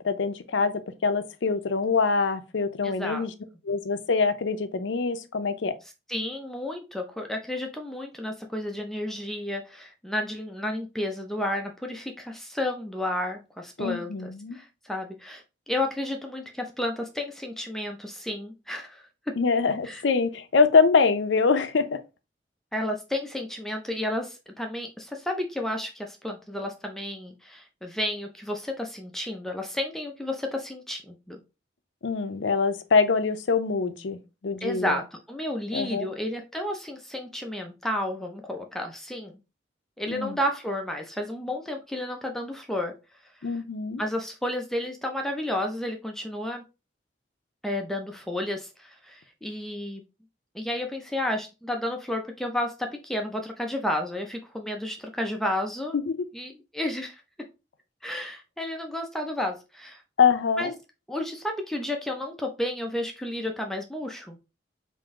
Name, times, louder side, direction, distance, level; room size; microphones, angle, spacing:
voice 1, 0.0-3.3 3.7-5.7 13.8-14.6 19.4-22.0 32.0-34.2 34.4-35.0 35.7-36.1 40.1-40.4 43.4-44.0 55.9-56.3 60.2-60.7, left 5 dB, 80° left, 0.5 m, -24 dB
voice 2, 2.8-3.2 6.1-19.3 19.8-20.0 22.7-31.4 34.6-39.3 40.0-42.9 43.4-43.5 44.0-46.6 47.6-50.0 50.5-56.0 56.3-57.2 58.0-60.0 60.6-60.7 61.1-64.4, left 1 dB, ahead, 0.4 m, -32 dB
3.7 x 2.6 x 3.5 m
head